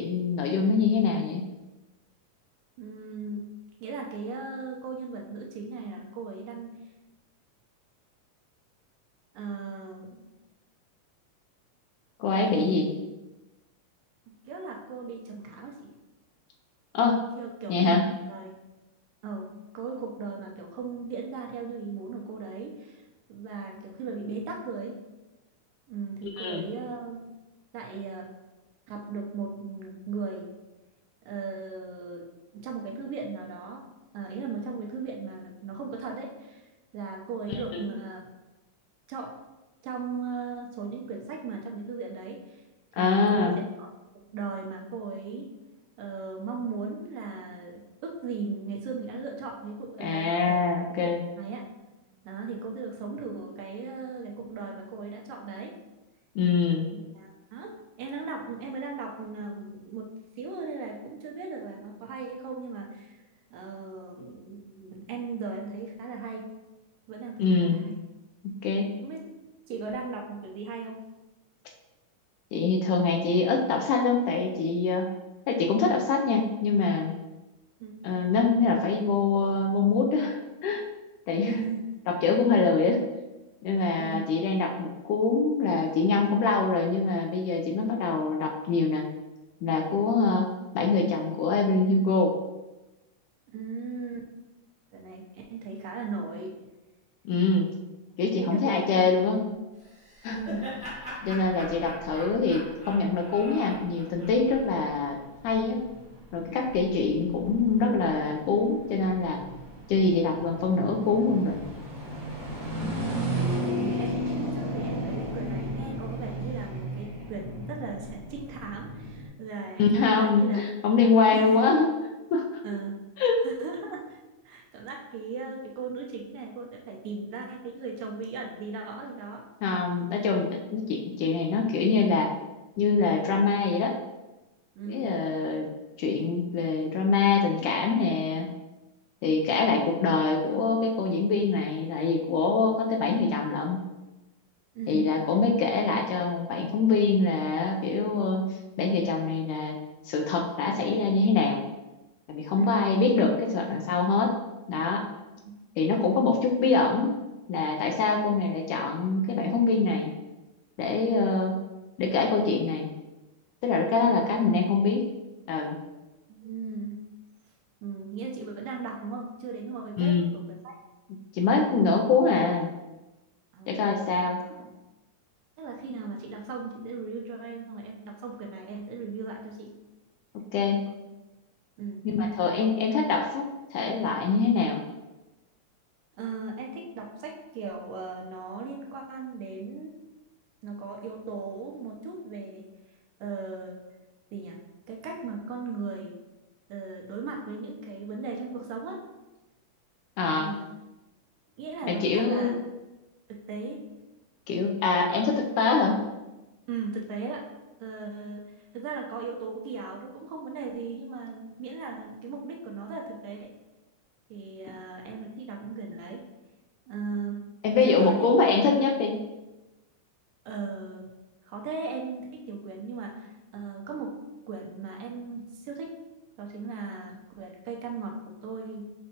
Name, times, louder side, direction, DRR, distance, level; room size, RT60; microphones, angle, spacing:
voice 1, 0.0-1.5 12.2-12.9 16.9-17.2 17.7-18.1 26.2-26.6 37.5-37.8 43.0-43.6 50.0-51.2 56.4-56.9 67.4-67.8 68.4-69.0 72.5-75.1 75.5-77.1 78.0-80.8 81.3-81.6 82.1-83.0 83.6-89.0 89.6-90.5 90.8-92.3 97.3-97.7 98.2-99.4 100.2-100.4 101.2-105.2 105.4-105.8 106.3-109.4 109.9-111.6 119.8-121.9 122.3-122.6 123.2-123.4 129.6-132.3 132.8-134.0 134.9-135.7 136.0-138.5 139.2-143.8 144.9-149.8 150.1-151.6 152.3-154.3 154.7-155.1 155.8-157.2 157.5-160.1 160.8-161.6 162.0-162.9 163.6-165.0 165.5-165.8 170.0-170.3 171.3-172.7 173.7-174.4 180.3-180.9 182.0-184.8 200.2-200.5 201.9-202.6 204.5-206.0 217.6-219.2, left 4 dB, 80° left, 2 dB, 2.0 m, -24 dB
voice 2, 2.8-3.5 3.8-6.8 9.3-10.4 12.5-13.0 14.3-15.9 17.4-18.0 18.3-18.5 19.2-19.5 19.7-23.0 23.3-25.0 25.9-27.3 27.7-28.3 28.9-30.5 31.2-32.3 32.5-33.9 34.1-36.6 36.9-38.2 39.1-39.4 39.8-42.6 43.0-43.9 44.2-45.5 46.0-50.9 51.3-51.7 52.1-55.8 56.9-63.2 63.5-66.5 67.1-68.0 69.0-69.3 69.7-71.0 77.8-78.0 81.5-81.9 84.0-84.3 90.2-90.5 93.5-94.3 94.9-96.5 98.4-99.5 100.3-100.7 112.8-113.1 113.6-120.7 121.3-121.7 122.6-122.9 123.4-124.2 124.5-129.5 134.8-135.1 144.8-145.1 152.6-152.9 155.4-155.5 158.3-158.4 164.3-164.6 166.3-167.0 167.8-170.8 173.5-173.7 175.6-179.7 180.9-181.0 181.8-182.1 186.2-189.9 190.6-192.6 193.2-193.8 194.3-194.6 194.9-196.2 196.7-199.0 200.4-200.7 201.6-202.5 203.3-203.8 205.0-205.2 206.7-207.5 207.8-213.5 214.3-216.2 216.9-217.5 217.8-218.3 220.5-221.1 221.4-224.2 224.5-225.9 226.4-228.9, right 4 dB, 85° right, 1 dB, 2.5 m, -37 dB
Laughter, 99.8-105.0, left 1 dB, 10° right, 0.4 m, -42 dB
sound 1, 100.3-119.3, equal, 35° right, 1.7 m, -35 dB
6.5 x 5.5 x 2.9 m, 1.0 s
omnidirectional pair, 3.8 m